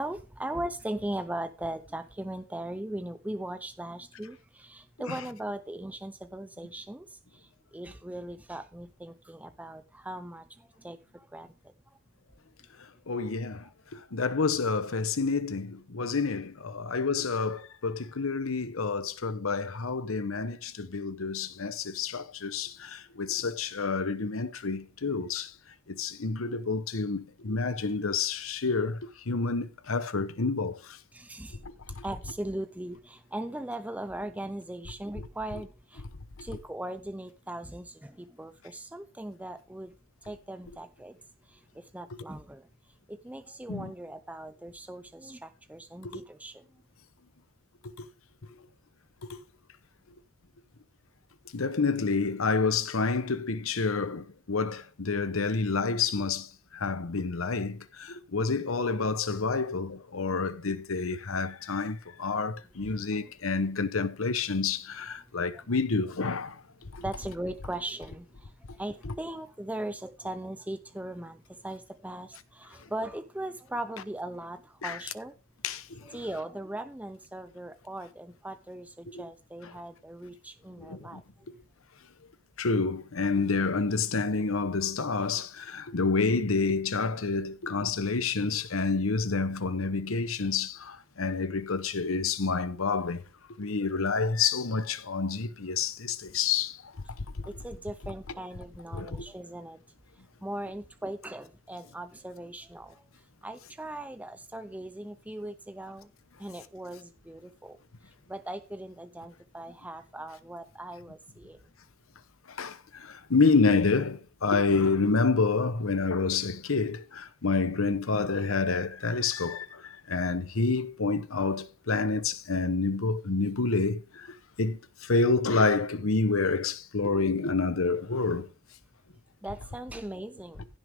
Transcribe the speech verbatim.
Oh, I was thinking about the documentary we we watched last week, the one about the ancient civilizations. It really got me thinking about how much we take for granted. Oh, yeah. That was uh, fascinating, wasn't it? Uh, I was uh, particularly uh, struck by how they managed to build those massive structures with such uh, rudimentary tools. It's incredible to imagine the sheer human effort involved. Absolutely. And the level of organization required to coordinate thousands of people for something that would take them decades, if not longer. It makes you wonder about their social structures and leadership. Definitely, I was trying to picture what their daily lives must have been like. Was it all about survival, or did they have time for art, music, and contemplations like we do? That's a great question. I think there's a tendency to romanticize the past, but it was probably a lot harsher. Still, the remnants of their art and pottery suggest they had a rich inner life. True, and their understanding of the stars, the way they charted constellations and used them for navigations and agriculture is mind boggling. We rely so much on G P S these days. It's a different kind of knowledge, isn't it? More intuitive and observational. I tried uh, stargazing a few weeks ago, and it was beautiful, but I couldn't identify half of what I was seeing. Me neither. I remember when I was a kid, my grandfather had a telescope and he pointed out planets and nebu- nebulae. It felt like we were exploring another world. That sounds amazing.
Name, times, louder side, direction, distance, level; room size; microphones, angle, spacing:
voice 1, 0.0-12.0 31.1-31.6 32.0-36.0 36.4-39.9 40.2-41.2 41.5-42.7 43.1-46.7 62.8-63.3 67.0-75.3 76.0-81.2 97.5-99.8 100.4-103.1 103.4-106.1 106.4-107.8 108.3-111.6 129.4-130.6, right 1 dB, 5° right, 0.6 m, -39 dB
voice 2, 13.1-25.5 25.9-29.0 29.3-31.0 32.0-32.1 35.2-35.3 43.7-43.9 46.0-46.2 47.8-48.1 49.3-49.4 51.5-67.0 69.0-69.1 74.8-75.0 75.6-76.2 79.1-79.2 79.6-79.7 80.8-81.2 82.6-93.2 93.6-96.9 97.2-97.5 98.9-99.2 112.5-124.3 124.6-128.5, left 4 dB, 85° left, 1.0 m, -28 dB
15.5 x 6.5 x 3.6 m
head